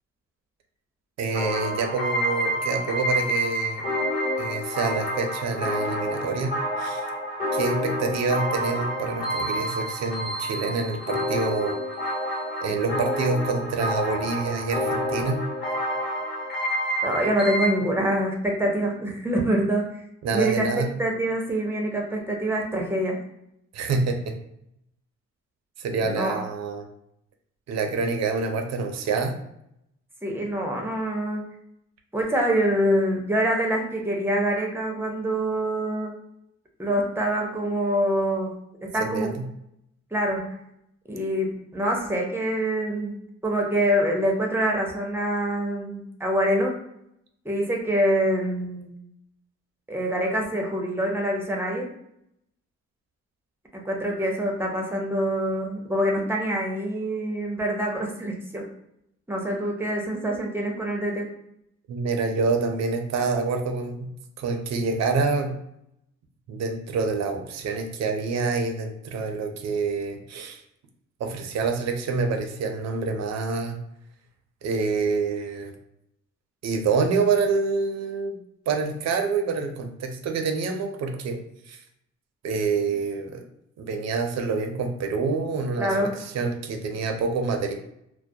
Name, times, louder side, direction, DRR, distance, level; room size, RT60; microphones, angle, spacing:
voice 1, 1.2-3.9 4.4-6.5 6.8-7.0 7.5-11.8 12.6-15.4 20.2-20.9 23.7-24.3 25.8-26.9 27.7-29.4 39.0-39.4 61.9-64.1 64.4-65.5 66.5-70.6 71.2-73.8 74.6-75.7 76.6-78.4 78.7-81.4 81.7-81.8 82.4-83.4 83.8-87.7, right 4 dB, 60° right, 4 dB, 0.5 m, -27 dB
sound 1, 1.3-17.7, equal, 30° left, 1.0 m, -28 dB
voice 2, 17.0-20.0 20.3-23.2 26.0-26.4 30.2-31.4 32.1-36.2 36.8-38.5 38.8-39.4 40.1-40.6 41.1-46.8 47.4-48.9 49.9-51.9 53.7-58.7 59.3-61.3 85.8-86.2, right 1 dB, 10° right, -1 dB, 0.6 m, -25 dB
2.2 x 2.1 x 2.6 m, 0.78 s
cardioid pair, 90°, 30 cm